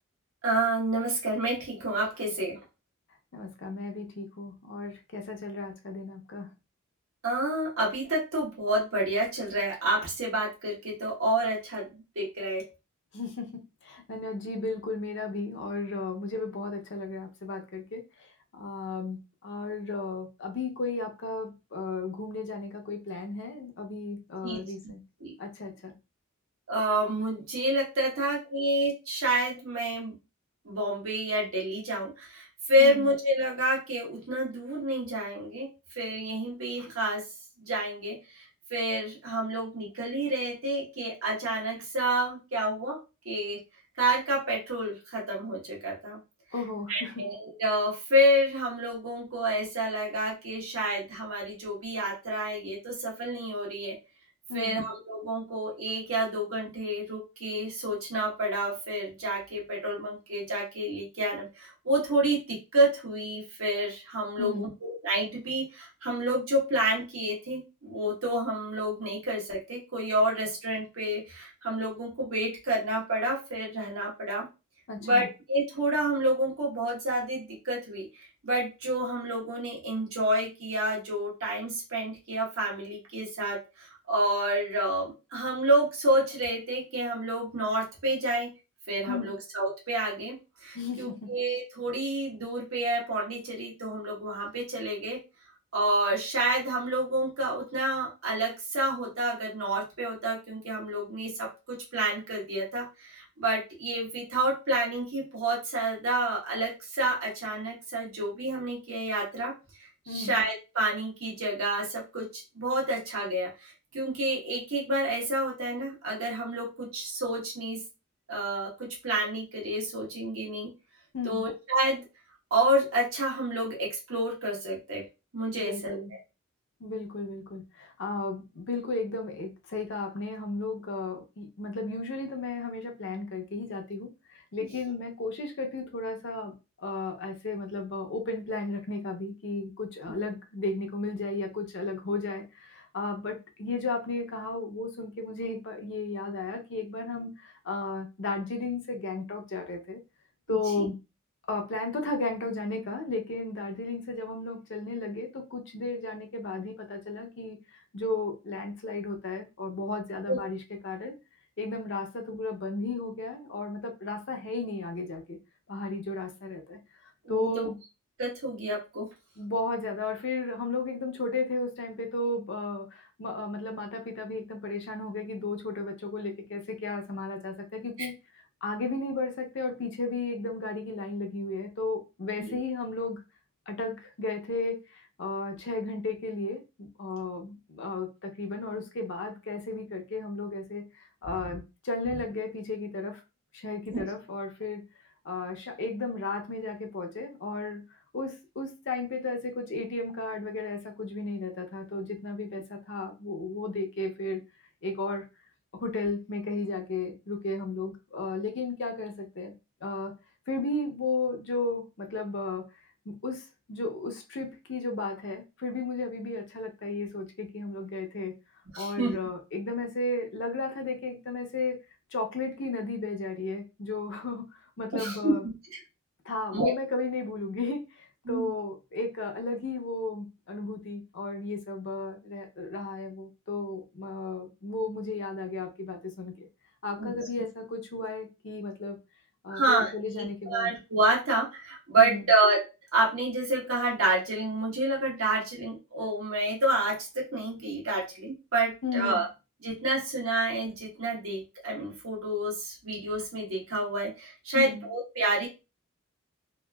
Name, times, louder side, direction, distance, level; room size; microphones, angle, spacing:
voice 1, 0.4-2.6 7.2-11.9 12.1-12.6 24.4-24.6 25.2-25.3 26.7-30.1 30.6-35.7 35.9-37.2 37.7-43.0 43.2-43.6 44.0-46.2 46.9-54.0 54.5-74.5 75.0-88.5 88.9-95.2 95.7-109.5 110.1-117.8 118.3-120.7 121.2-122.1 122.5-125.0 125.3-126.0 160.3-160.4 167.2-167.6 168.2-169.1 182.4-182.6 193.9-194.1 218.7-219.2 224.9-225.5 226.5-226.7 228.2-228.5 237.0-237.1 239.5-242.6 242.9-249.3 249.6-255.5, right 1 dB, 80° right, 1.2 m, -29 dB
voice 2, 3.3-6.5 13.1-25.0 25.4-26.0 32.8-33.1 46.5-47.2 54.5-54.8 64.4-64.7 74.9-75.3 89.1-89.3 90.7-91.3 110.1-110.3 121.1-121.4 125.6-126.1 126.8-150.0 150.5-150.9 151.5-160.6 160.8-161.1 161.6-165.4 165.7-166.8 167.3-167.8 169.4-178.1 178.6-183.2 183.7-193.2 193.5-194.8 195.2-197.8 198.1-204.4 204.8-205.2 205.7-209.5 209.8-210.1 210.5-212.6 213.1-218.3 218.8-221.8 222.1-224.4 224.8-225.5 226.2-236.5 236.8-239.0 239.4-240.7 242.0-242.3 248.8-249.2 254.5-254.8, left 3 dB, 55° left, 0.5 m, -34 dB
2.8 x 2.5 x 2.2 m
head